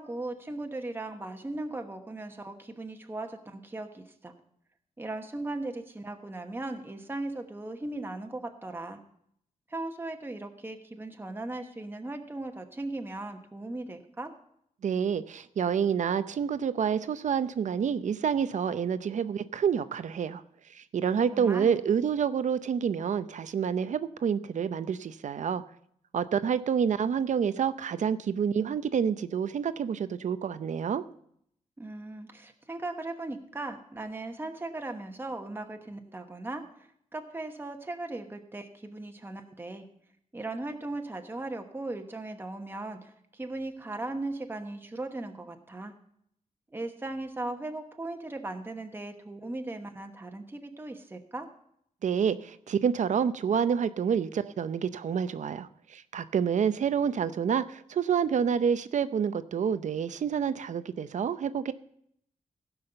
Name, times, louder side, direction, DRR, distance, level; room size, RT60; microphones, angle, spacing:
voice 1, 0.0-4.3 5.0-9.0 9.7-14.3 21.3-21.8 31.8-36.9 37.1-39.9 40.3-45.9 46.7-51.5, right 2 dB, 15° right, 4 dB, 1.1 m, -38 dB
voice 2, 14.8-20.4 20.7-25.6 26.1-31.0 52.0-61.7, right 7 dB, 70° right, 13 dB, 0.6 m, -28 dB
16.5 x 5.7 x 6.7 m, 0.70 s
wide cardioid pair, 130°, 13 cm